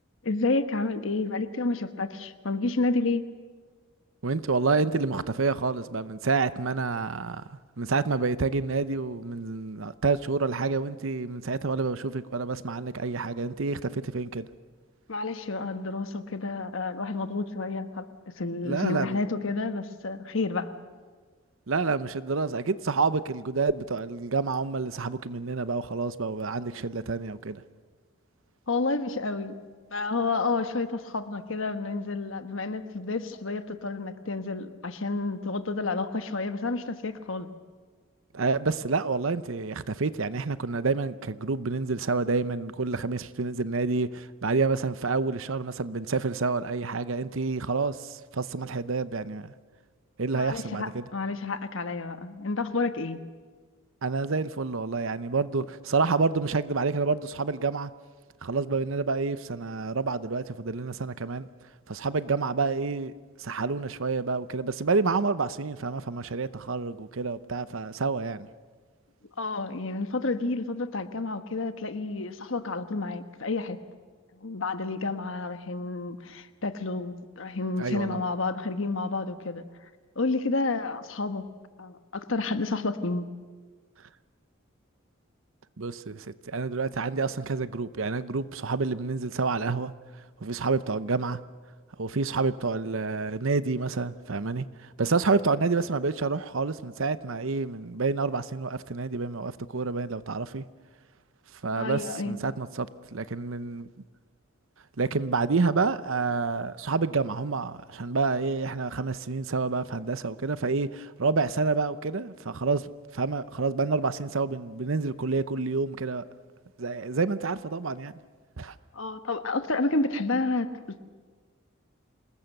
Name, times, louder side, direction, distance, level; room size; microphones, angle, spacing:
voice 1, 0.2-3.2 15.1-18.1 18.4-20.7 28.7-29.6 29.9-37.5 50.3-53.2 69.4-73.8 74.4-79.6 80.1-81.5 81.8-83.3 101.8-102.4 118.9-120.7, left 3 dB, 65° left, 1.2 m, -30 dB
voice 2, 4.2-14.5 18.6-19.2 21.7-27.6 38.3-49.5 50.2-51.0 54.0-57.9 58.4-61.5 61.9-63.1 63.4-68.5 77.8-78.2 85.8-89.9 90.4-91.4 92.0-100.6 101.6-103.9 105.0-116.2 116.8-118.1 118.6-118.7, right 4 dB, 70° right, 0.8 m, -28 dB
27.0 x 20.0 x 6.7 m
head